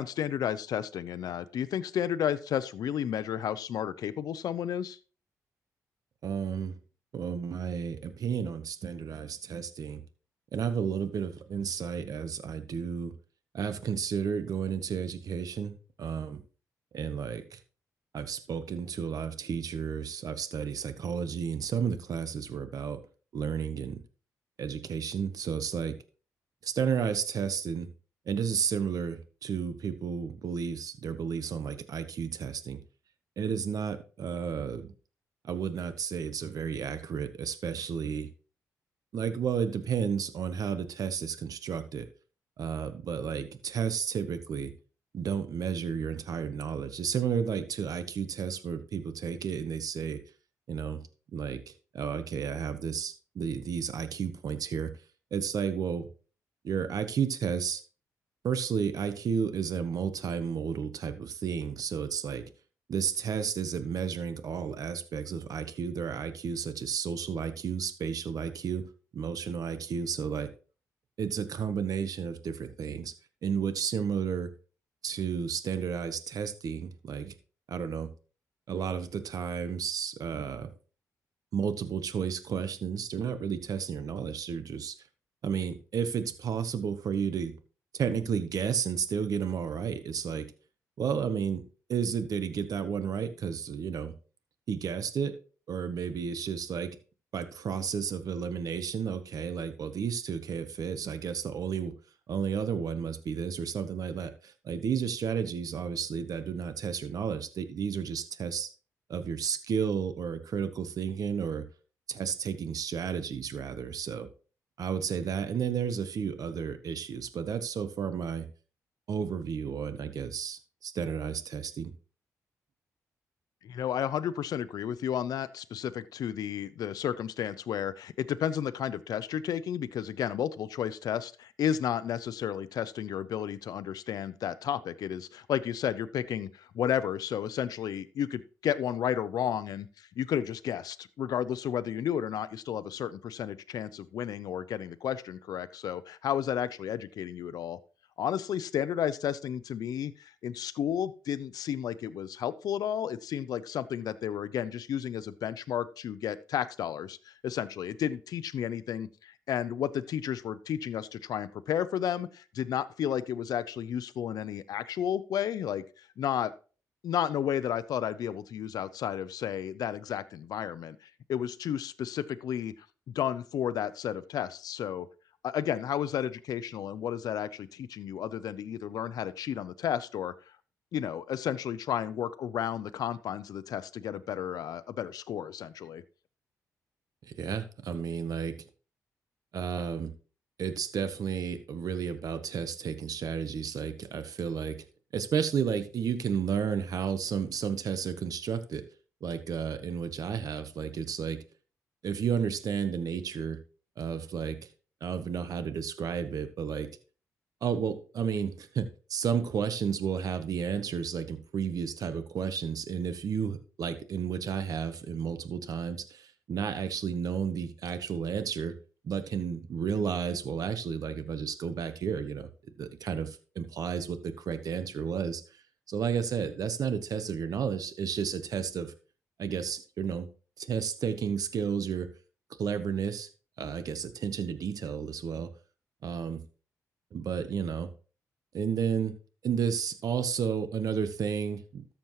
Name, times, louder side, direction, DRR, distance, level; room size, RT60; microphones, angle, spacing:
voice 1, 0.0-5.0 123.6-147.8 148.2-166.5 167.0-175.1 175.4-180.6 180.9-186.0, left 9 dB, 80° left, 14 dB, 0.6 m, -32 dB
voice 2, 6.2-6.7 7.1-10.0 10.5-13.1 13.5-16.4 16.9-17.6 18.1-23.0 23.3-24.0 24.6-25.9 26.6-27.9 28.3-32.8 33.4-34.9 35.4-38.3 39.1-42.0 42.6-44.7 45.1-50.2 50.7-51.0 51.3-54.9 55.3-56.1 56.6-57.8 58.4-62.4 62.9-68.9 69.1-70.5 71.2-73.1 73.4-74.5 75.0-77.3 77.7-78.1 78.7-80.7 81.5-85.0 85.4-87.5 88.0-90.5 91.0-91.6 91.9-94.1 94.7-95.4 95.7-96.9 97.3-101.9 102.3-108.7 109.1-111.6 112.1-114.3 114.8-118.4 119.1-121.9 187.3-188.6 189.5-190.1 190.6-194.8 195.1-198.8 199.2-201.4 202.0-203.6 204.0-204.7 205.0-206.9 207.6-218.7 219.0-222.5 222.8-225.4 225.9-228.9 229.4-230.3 230.6-232.1 232.6-233.3 233.6-235.5 236.0-236.4 237.1-237.9 238.5-239.2 239.4-241.8, right 7 dB, 70° right, 10 dB, 1.1 m, -32 dB
13.5 x 7.1 x 3.1 m, 0.38 s
cardioid pair, 85°, 6 cm